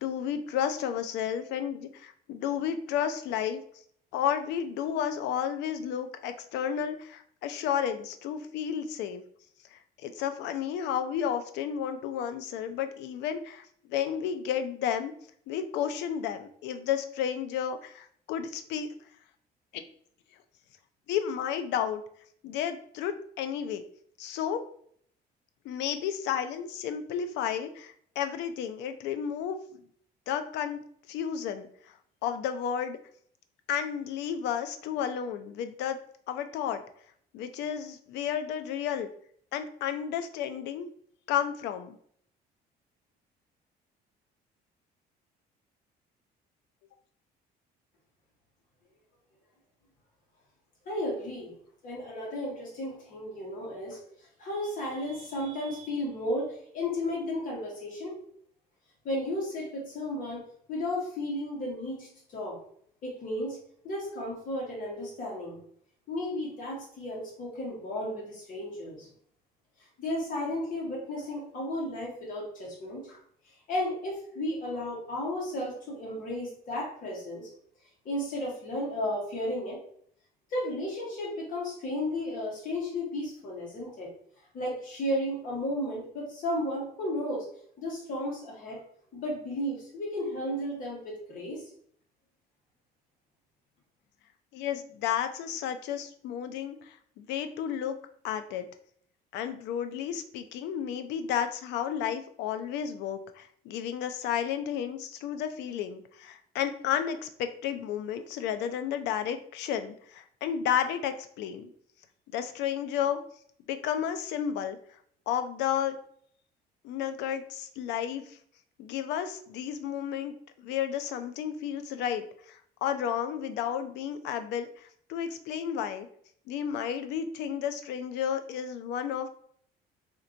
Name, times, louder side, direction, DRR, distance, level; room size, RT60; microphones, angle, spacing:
voice 1, 0.0-3.6 4.1-9.2 9.7-13.6 13.9-15.1 15.5-18.9 19.7-19.8 21.1-22.0 22.4-23.8 24.2-24.6 25.6-29.8 30.3-30.8 31.1-31.9 32.2-33.0 33.7-36.0 36.3-36.8 37.3-39.1 39.5-40.9 41.3-42.0 94.5-98.0 98.2-98.7 99.3-111.7 112.3-113.2 113.7-114.8 115.3-116.0 116.8-118.4 118.8-126.1 126.5-129.3, left 9 dB, 80° left, 9 dB, 0.5 m, -32 dB
voice 2, 50.9-51.5 51.8-54.0 54.4-58.2 59.0-62.6 63.0-63.6 63.8-65.6 66.1-69.1 70.0-73.2 73.7-77.5 78.1-79.8 80.5-84.1 84.5-87.5 87.8-88.8 89.1-91.7, left 1 dB, 50° left, -2 dB, 1.7 m, -34 dB
3.3 x 2.9 x 3.8 m, 0.63 s
cardioid pair, 160°, 18 cm